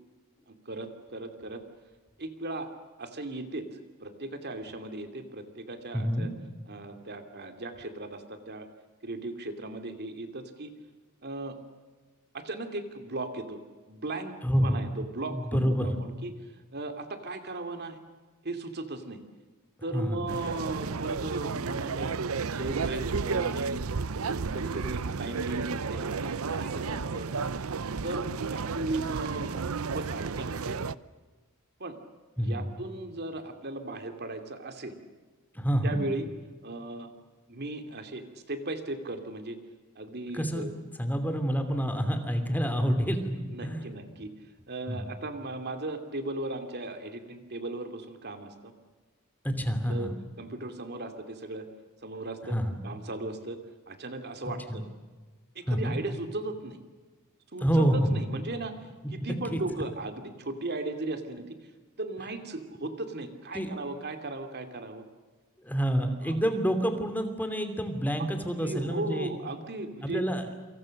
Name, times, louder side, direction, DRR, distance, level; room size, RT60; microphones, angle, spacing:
voice 1, 0.5-1.6 2.2-2.7 3.0-6.3 6.7-8.7 9.0-10.7 11.2-11.6 12.3-13.6 13.9-14.3 14.6-16.3 16.7-18.0 18.4-19.2 19.8-22.1 22.5-23.8 24.2-27.3 28.0-28.2 28.5-29.5 29.8-30.8 31.8-32.0 32.4-35.0 35.8-36.3 36.6-37.1 37.5-39.6 40.0-40.8 43.5-44.3 44.7-48.7 49.9-50.1 50.4-51.7 52.0-53.6 53.9-54.9 55.5-56.8 57.5-58.7 59.1-61.6 62.0-65.0 66.2-66.5 68.2-70.2, right 2 dB, 50° right, 7 dB, 2.6 m, -37 dB
voice 2, 5.9-6.3 14.4-14.8 15.3-16.0 19.9-20.2 32.4-32.6 35.5-36.0 40.3-40.6 41.0-43.9 44.9-45.1 49.4-50.1 52.5-52.7 54.7-54.8 55.7-56.0 57.6-58.2 59.5-59.6 63.5-63.7 65.6-69.3 70.0-70.4, equal, 10° left, 7 dB, 2.7 m, -27 dB
sound 1, 20.3-30.9, right 5 dB, 70° right, 0.7 m, -32 dB
29.0 x 26.5 x 6.6 m, 1.3 s
head